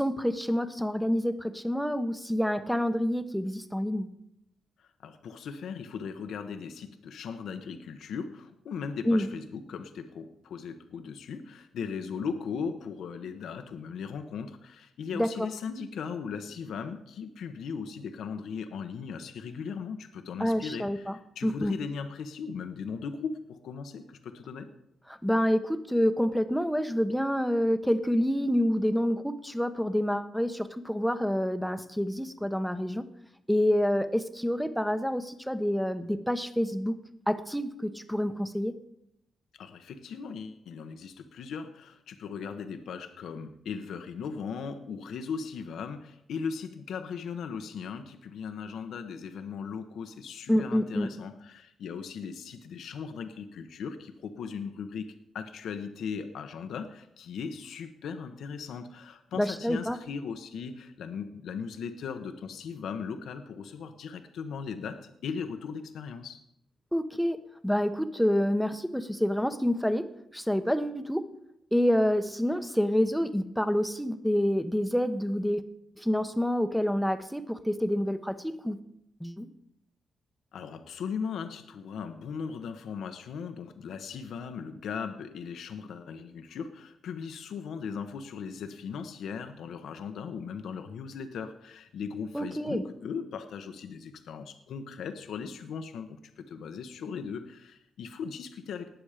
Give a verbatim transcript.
près de chez moi, qui sont organisées près de chez moi ou s'il y a un calendrier qui existe en ligne? Alors pour ce faire, il faudrait regarder des sites de chambres d'agriculture ou même des pages Mmh. Facebook, comme je t'ai proposé au-dessus, des réseaux locaux pour euh, les dates ou même les rencontres. Il y a aussi les D'accord. syndicats ou la CIVAM qui publient aussi des calendriers en ligne assez régulièrement. Tu peux t'en Ah, je inspirer. savais pas. Tu Mmh voudrais mh. des liens précis ou même des noms de groupes pour commencer que je peux te donner? Ben, écoute, heu, complètement, ouais, je veux bien, heu, quelques lignes ou des noms de groupes, tu vois, pour démarrer, surtout pour voir, heu, ben, ce qui existe, quoi, dans ma région et heu, est-ce qu'il y aurait par hasard aussi, tu vois, des, heu, des pages Facebook actives que tu pourrais me conseiller? Alors effectivement, il il en existe plusieurs. Tu peux regarder des pages comme Éleveurs innovants ou Réseau Civam et le site Gab Régional aussi, hein, qui publie un agenda des événements locaux, c'est Mmh, super mmh mh. intéressant. Il y a aussi les sites des chambres d'agriculture qui proposent une rubrique Actualité Agenda qui est super intéressante. Bah, Pense je à t'y savais pas. inscrire aussi, la, nou- la newsletter de ton Civam local pour recevoir directement les dates et les retours d'expérience. OK. Bah, écoute, heu, merci parce que c'est vraiment ce qu'il me fallait. Je savais pas du tout et heu, sinon ces réseaux, ils parlent aussi des des aides ou des financements auxquels on a accès pour tester des nouvelles pratiques ou du tout? Alors absolument, hein, tu trouveras un bon nombre d'informations. Donc la CIVAM, le Gab et les chambres d'agriculture publient souvent des infos sur les aides financières dans leur agenda ou même dans leur newsletter. Les groupes Facebook, OK. eux, partagent aussi des expériences concrètes sur les subventions. Donc tu peux te baser sur les deux. Il faut discuter avec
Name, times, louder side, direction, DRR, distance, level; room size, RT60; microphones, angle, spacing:
voice 1, 0.0-4.1 9.0-9.3 15.1-15.3 20.4-21.2 21.4-21.7 25.2-33.1 33.5-37.0 37.3-38.7 50.5-51.1 59.4-60.0 66.9-67.4 67.6-70.0 70.3-71.2 71.7-75.6 76.0-78.8 79.2-79.5 92.3-92.8, equal, ahead, 9 dB, 1.1 m, -27 dB
voice 2, 4.8-24.7 39.5-66.4 80.5-98.9, left 6 dB, 80° left, 8 dB, 1.0 m, -38 dB
19.0 x 7.1 x 5.0 m, 0.78 s
cardioid pair, 70°, 0 cm